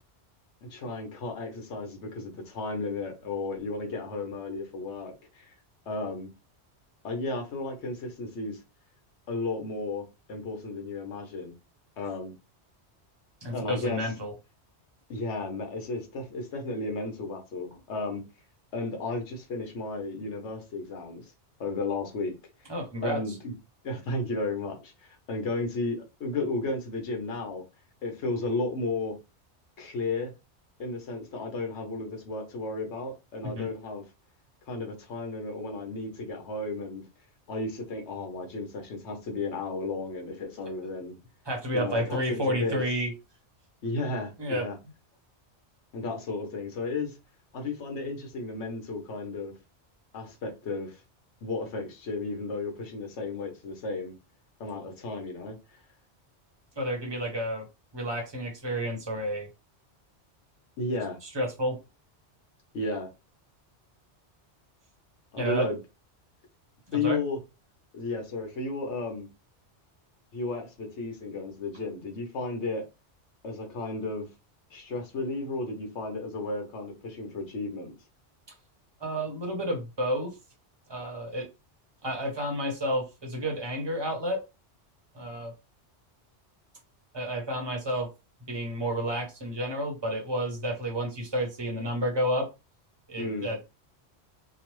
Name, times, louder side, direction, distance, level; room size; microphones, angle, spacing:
voice 1, 0.6-5.5 5.9-6.3 7.0-8.6 9.3-11.5 12.0-12.3 13.5-14.0 15.1-18.2 18.7-21.3 21.6-22.3 23.0-23.5 23.8-27.6 28.0-29.2 29.8-30.3 30.8-34.0 34.7-37.0 37.5-41.1 41.7-42.8 43.8-44.8 45.9-47.2 47.5-49.5 50.1-51.0 51.4-54.1 54.6-55.6 60.8-61.2 62.7-63.1 65.3-65.8 66.9-67.4 67.9-69.3 70.3-72.9 73.4-74.3 74.7-78.0 93.2-93.5, left 3 dB, 75° left, 1.2 m, -33 dB
voice 2, 13.4-14.3 22.7-23.2 33.5-33.7 41.5-43.1 44.4-44.7 56.8-57.7 57.9-59.5 61.3-61.8 65.4-65.7 66.9-67.2 79.0-80.3 80.9-81.5 82.0-84.4 85.1-85.5 87.1-88.1 88.5-92.5 93.1-93.6, equal, 25° right, 0.7 m, -30 dB
3.0 x 2.0 x 3.0 m
omnidirectional pair, 1.2 m